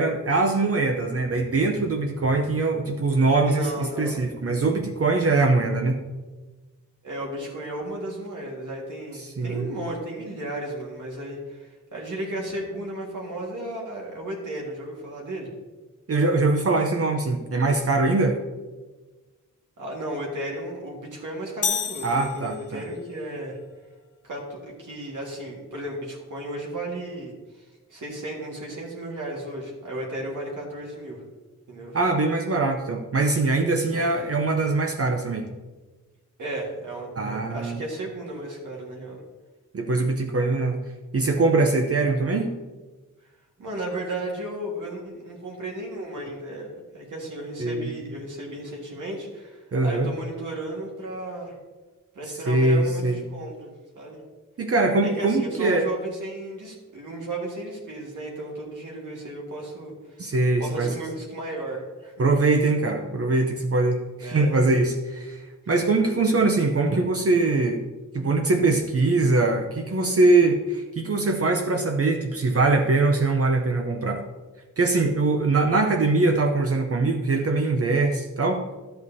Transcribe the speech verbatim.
as moedas, né? Daí dentro do Bitcoin tinha tipo os nomes es- Não, não. específicos, mas o Bitcoin já é a moeda, né? É, o Bitcoin é uma das moedas. Aí tem, tem um Sim. monte, tem milhares, mano. Mas aí, eu diria que a segunda mais famosa é, a- é o Ethereum. Já ouviu falar dele? Eu já, eu já ouvi falar esse nome, sim. É mais caro ainda? Ah, não, o Ethereum, o Bitcoin é mais caro de todos. Ah, tá, O tá. Ethereum que é, cato- que assim, por exemplo, o Bitcoin hoje vale seiscentos uns seiscentos mil reais hoje. Aí o Ethereum vale quatorze mil, entendeu? Ah, bem mais barato, então. Mas assim, ainda assim É, é, é uma das mais caras também. é, é, um- é- acho que é a Ah, segunda mais cara, na real. depois do Bitcoin, né? E você compra essa Ethereum também? Mano, na verdade eu, eu não, não comprei nenhuma ainda. É, é que assim, eu Sei. recebi, eu recebi recentemente, aí eu tô Aham. monitorando pra, pra esperar o melhor Sei, momento de sei. compra, sabe? E cara, É como, que assim, como eu que sou um é? jovem sem, des- um jovem sem despesas, né? Então todo o dinheiro que eu recebo eu posso, Sei, você posso assumir um faz. risco maior. Aproveita, hein, cara. Aproveita que você pode É, fazer isso. Mas como que funciona assim? Como que você, tipo, onde que você pesquisa? O que que você, o que que você faz para saber, tipo, se vale a pena ou se não vale a pena comprar? Porque assim, eu, na, na academia eu tava conversando com um amigo que ele também investe e tal.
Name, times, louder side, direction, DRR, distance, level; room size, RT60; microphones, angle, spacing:
voice 1, 0.0-6.0 9.1-9.7 16.1-18.4 22.0-22.8 31.9-35.5 37.2-37.8 39.7-40.8 41.1-42.5 47.6-47.9 49.7-50.1 52.5-53.2 54.6-55.9 60.2-60.9 62.2-67.8 68.1-74.2 74.8-78.7, right 3 dB, 45° right, 3 dB, 0.7 m, -22 dB
voice 2, 3.4-4.1 7.0-15.5 19.8-23.6 24.2-31.2 31.7-32.0 33.9-34.3 36.4-39.2 43.6-46.7 46.9-51.6 52.1-54.2 55.0-60.3 60.6-62.2 64.2-64.6, right 1 dB, 70° right, -2 dB, 1.8 m, -34 dB
sound 1, 21.6-23.0, left 7 dB, 70° left, 0.6 m, -30 dB
12.0 x 7.9 x 2.7 m, 1.3 s
wide cardioid pair, 115°, 31 cm